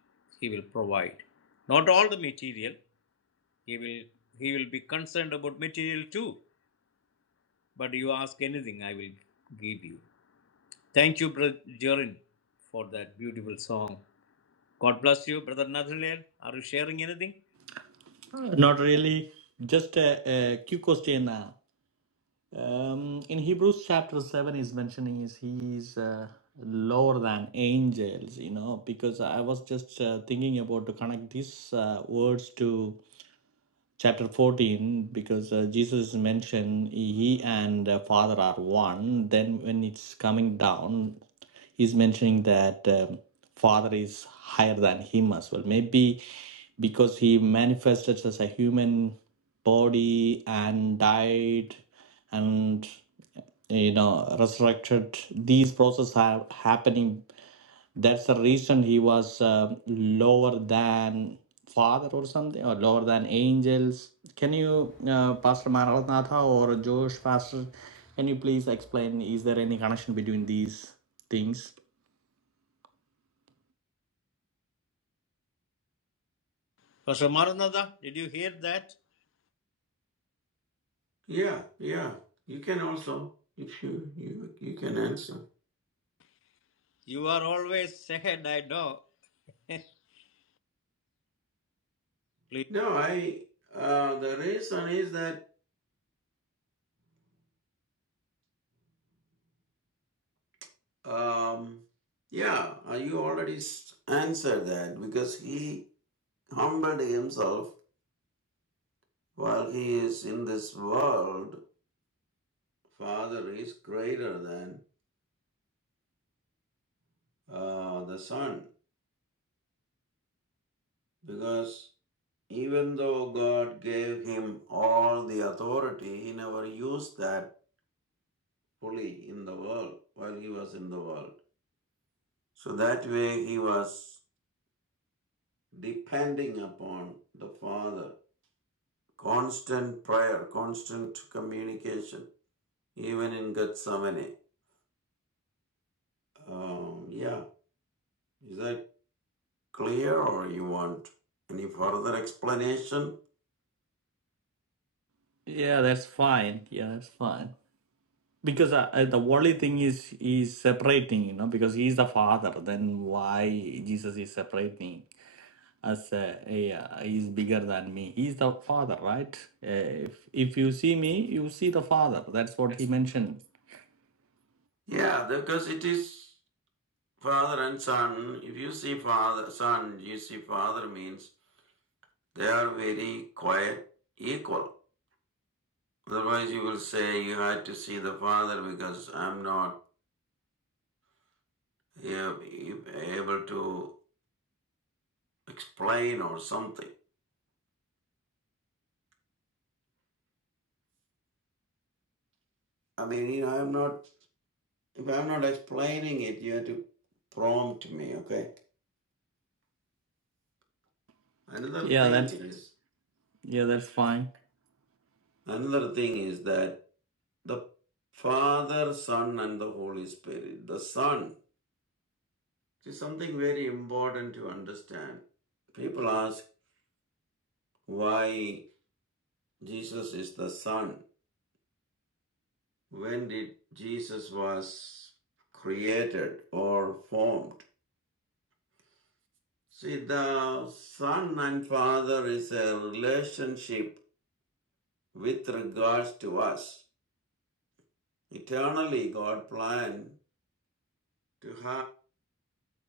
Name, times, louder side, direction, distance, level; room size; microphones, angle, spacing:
voice 1, 0.4-1.1 1.7-2.8 3.7-4.0 4.4-6.4 7.8-9.2 9.5-10.0 10.9-12.2 12.7-14.0 14.8-17.3 77.1-78.8 87.1-89.0 89.7-89.8 92.5-92.6, left 7 dB, 65° left, 0.5 m, -29 dB
voice 2, 18.3-19.3 19.6-21.5 22.5-26.3 26.6-33.0 34.0-41.2 41.6-43.2 43.6-49.1 49.6-51.8 52.3-53.0 53.7-57.6 58.0-61.4 61.7-64.1 64.4-70.9 71.3-71.7 155.5-157.5 158.4-165.0 165.4-165.5 165.8-173.4 173.7-173.8 211.8-212.3 213.4-214.3, right 5 dB, 85° right, 0.6 m, -26 dB
Engine, 64.7-70.5, equal, 5° left, 4.2 m, -57 dB
voice 3, 81.3-82.2 82.5-83.3 83.6-85.4 92.7-93.4 93.7-95.4 101.0-101.8 102.3-105.8 106.5-107.7 109.4-111.6 113.0-114.8 117.5-118.6 121.2-121.9 122.5-127.5 128.8-131.3 132.6-134.0 135.7-138.1 139.2-142.2 143.0-144.3 146.4-147.5 148.4-148.8 149.7-151.0 151.5-153.1 174.9-176.3 177.2-181.3 182.4-183.8 184.2-184.7 186.1-189.7 192.0-193.9 195.6-196.9 203.0-204.0 205.0-206.8 207.3-208.5 211.5-212.6 215.5-216.7 217.4-217.6 218.2-221.3 222.9-225.2 225.7-226.4 227.9-228.6 229.6-231.0 232.9-233.5 233.8-235.1 235.5-237.5 239.7-243.9 245.1-246.8 248.3-250.1 251.4-251.8, right 2 dB, 60° right, 2.2 m, -31 dB
8.6 x 6.9 x 5.0 m
head